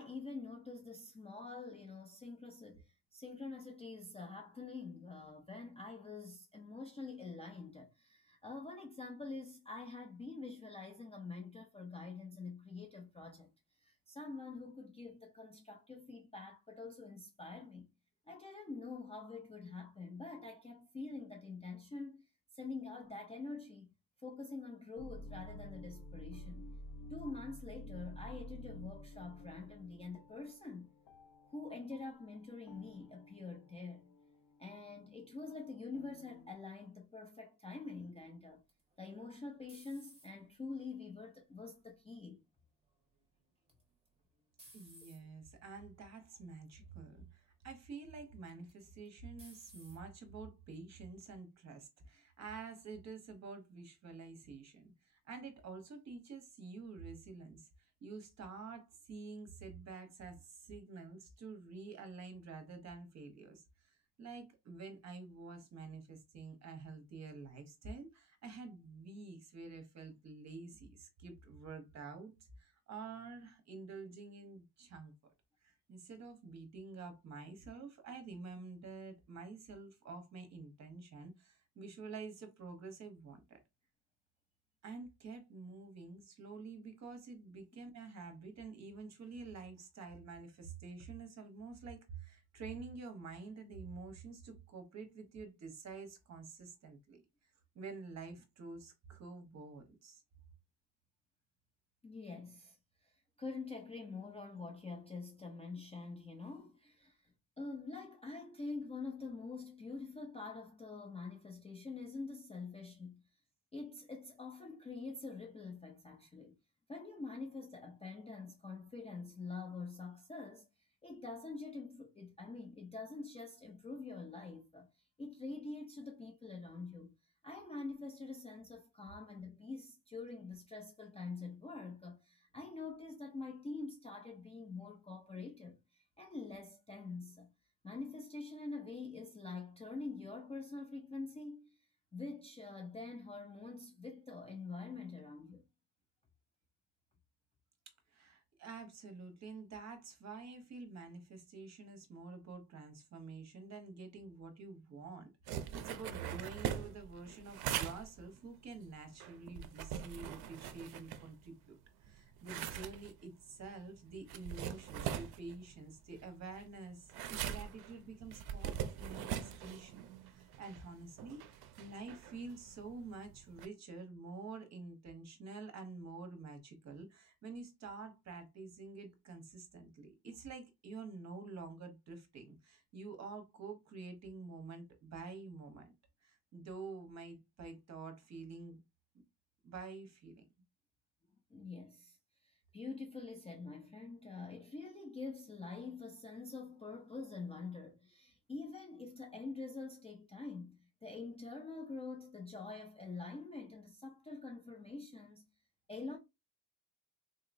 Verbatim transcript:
even notice the small, you know, synchros- synchronicities uh, happening uh, when I was emotionally aligned. Uh, one example is I had been visualizing a mentor for guidance in a creative project, someone who could give the constructive feedback but also inspire me. I didn't know how it would happen, but I kept feeling that intention, sending out that energy, focusing on growth rather than the desperation. Two months later, I attended a workshop randomly, and the person who ended up mentoring me appeared there. And it was like the universe had aligned the perfect timing, and uh, the emotional patience, and truly, we were the, was the key. Yes, and that's magical. I feel like manifestation is much about patience and trust as it is about visualization. And it also teaches you resilience. You start seeing setbacks as signals to realign rather than failures. Like when I was manifesting a healthier lifestyle, I had weeks where I felt lazy, skipped worked out, or indulging in junk food. Instead of beating up myself, I reminded myself of my intention, visualized the progress I wanted, and kept moving slowly because it became a habit and eventually a lifestyle. Manifestation is almost like training your mind and emotions to cooperate with your desires consistently when life throws curveballs. Yes, couldn't agree more on what you have just uh, mentioned, you know. Um, like I think one of the most beautiful part of the manifestation isn't the selfish. It's it's often creates a ripple effects actually. When you manifest the abundance, confidence, love, or success, it doesn't just improve. It, I mean, it doesn't just improve your life. It radiates to the people around you. I manifested a sense of calm and the peace during the stressful times at work. I noticed that my team started being more cooperative and less tense. Manifestation, in a way, is like turning your personal frequency, which uh, then hormones with the environment around you. Absolutely, and that's why I feel manifestation is more about transformation than getting what you want. It's about growing into the version of yourself who can naturally receive, appreciate, and contribute. The journey itself, the emotions, the patience, the awareness, the gratitude becomes part of manifestation. And honestly, life feels so much richer, more intentional, and more magical when you start practicing it consistently. It's like you're no longer drifting, you are co creating moment by moment, though my, by thought, feeling by feeling. Yes, beautifully said, my friend. Uh, it really gives life a sense of purpose and wonder. Even if the end results take time, the internal growth, the joy of alignment, and the subtle confirmations along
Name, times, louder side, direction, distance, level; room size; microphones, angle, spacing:
voice 1, 0.0-13.5 13.8-17.9 18.3-22.2 22.5-23.9 24.2-26.7 27.1-30.9 31.5-34.1 34.6-38.6 39.0-42.4 102.0-102.8 103.0-113.2 113.7-116.6 116.9-120.7 121.0-124.9 125.2-127.1 127.4-137.5 137.8-141.8 142.1-145.6 191.5-192.2 192.4-205.5 205.9-206.2, left 3 dB, 15° left, 0.3 m, -46 dB
sound 1, 25.0-36.5, left 1 dB, 65° left, 0.9 m, -52 dB
sound 2, 38.7-40.6 41.2-41.7 43.7-44.1 44.6-45.2 46.0-46.2 46.7-46.8 48.7-49.1 49.4-50.0, right 1 dB, 15° right, 1.3 m, -59 dB
voice 2, 44.7-57.7 58.0-75.1 75.6-83.6 84.8-97.2 97.7-100.2 148.1-185.9 186.2-188.8 189.6-190.4, right 4 dB, 40° right, 1.0 m, -49 dB
sound 3, 155.5-161.7 162.0-173.7, right 9 dB, 65° right, 0.5 m, -43 dB
3.9 x 2.8 x 2.5 m
cardioid pair, 165°, 42 cm